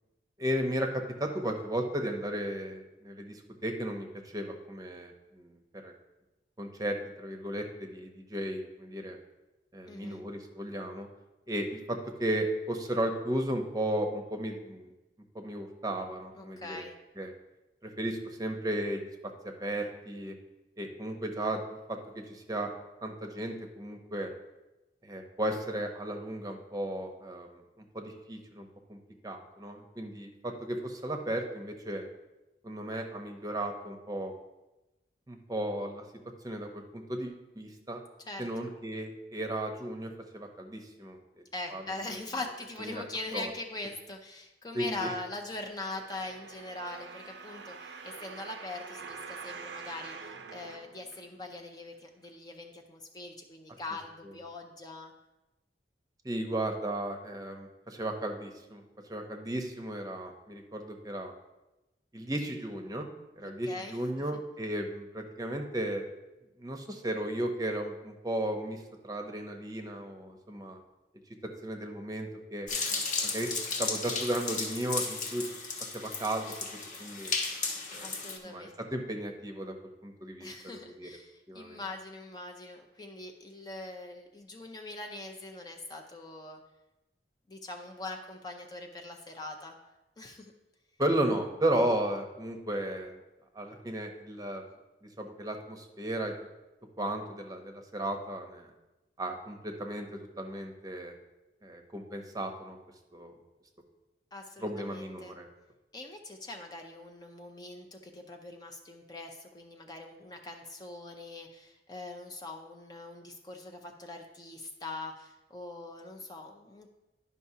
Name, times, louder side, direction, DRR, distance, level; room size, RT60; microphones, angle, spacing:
voice 1, 0.4-5.6 5.8-5.9 6.6-9.2 9.7-11.1 11.5-14.9 15.3-16.8 17.2-17.3 17.8-19.0 19.4-20.4 20.8-21.6 21.9-22.0 22.3-22.7 23.0-24.3 25.0-27.6 27.9-29.0 29.2-32.0 32.6-34.3 35.3-36.0 36.4-38.0 38.4-41.4 41.7-41.8 42.8-43.0 43.3-43.5 44.7-45.1 56.2-58.8 59.1-61.3 62.1-63.1 63.4-66.0 66.6-70.8 71.6-72.7 73.3-73.5 73.8-75.4 75.9-76.5 77.0-77.3 77.9-78.1 78.4-79.7 80.0-80.5 81.0-81.1 81.5-81.8 91.0-93.2 93.5-94.6 95.2-96.3 97.0-98.7 99.2-101.1 101.6-102.8 103.1-103.3 104.6-105.5, right 1 dB, 20° right, 4 dB, 0.7 m, -34 dB
voice 2, 9.9-10.2 16.3-16.9 38.2-38.5 41.5-55.1 63.4-64.0 78.0-78.8 80.4-86.6 87.5-89.7 90.2-90.5 104.3-105.3 105.9-116.9, left 2 dB, 25° left, 3 dB, 0.5 m, -42 dB
sound 1, 45.7-51.6 52.2-52.3, right 5 dB, 85° right, 0.6 m, -46 dB
sound 2, 72.7-78.4, left 4 dB, 45° left, 1.0 m, -34 dB
11.0 x 5.4 x 2.8 m, 1.0 s
head